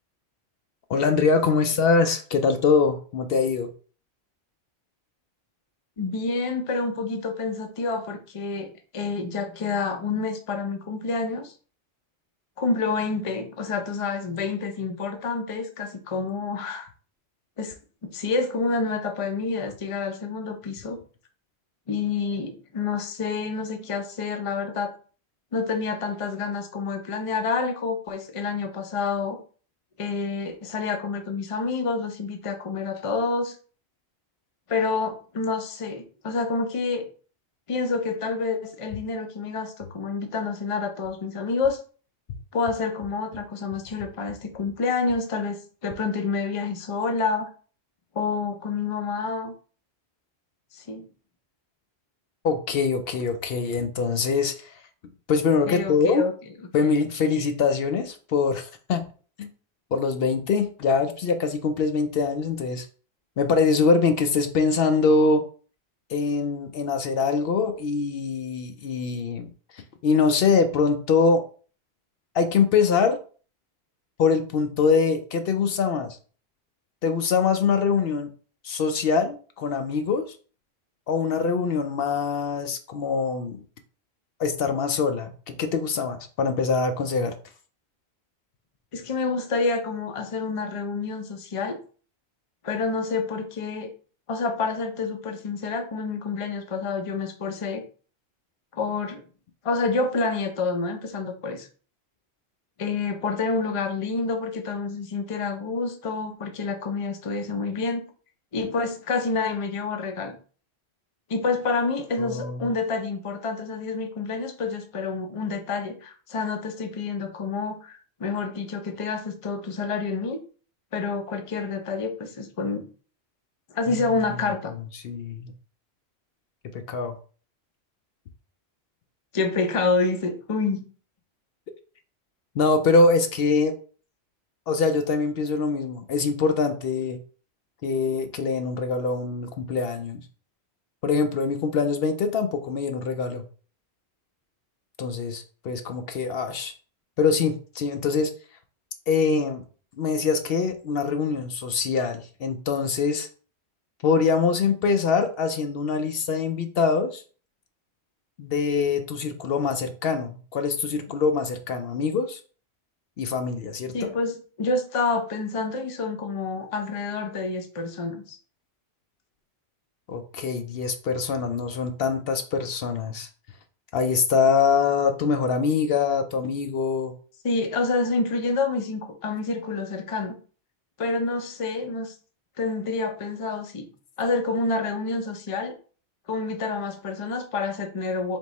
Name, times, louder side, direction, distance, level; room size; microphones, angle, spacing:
voice 1, 0.9-3.7 52.4-54.7 55.3-56.2 56.7-59.0 59.4-59.5 59.9-62.9 63.4-65.4 66.1-71.4 72.3-73.2 74.2-76.2 77.0-78.3 78.6-80.4 81.1-83.6 84.4-87.3 112.2-112.6 123.9-124.1 125.0-125.5 126.7-127.2 132.6-133.7 134.7-137.2 137.8-140.2 141.0-143.4 145.0-146.7 147.2-148.3 149.1-149.6 150.0-153.3 154.0-157.2 158.4-162.4 163.2-164.1 170.1-173.3 173.9-177.1, left 5 dB, 70° left, 0.8 m, -23 dB
voice 2, 6.0-11.5 12.6-16.9 17.6-17.8 18.0-21.0 21.9-24.9 25.5-29.4 30.0-33.6 34.7-37.1 37.7-41.8 42.5-47.5 48.1-49.5 50.7-51.0 55.7-56.3 88.9-91.8 92.6-93.9 94.3-97.8 98.7-99.2 99.6-101.7 102.8-108.0 108.5-110.4 111.3-120.4 120.9-122.8 123.7-124.7 129.3-130.8 163.9-168.4 177.4-180.4 181.0-182.1 182.6-183.9 184.2-185.7 186.3-188.4, left 4 dB, 40° left, 0.6 m, -28 dB
3.5 x 3.0 x 4.1 m
omnidirectional pair, 1.1 m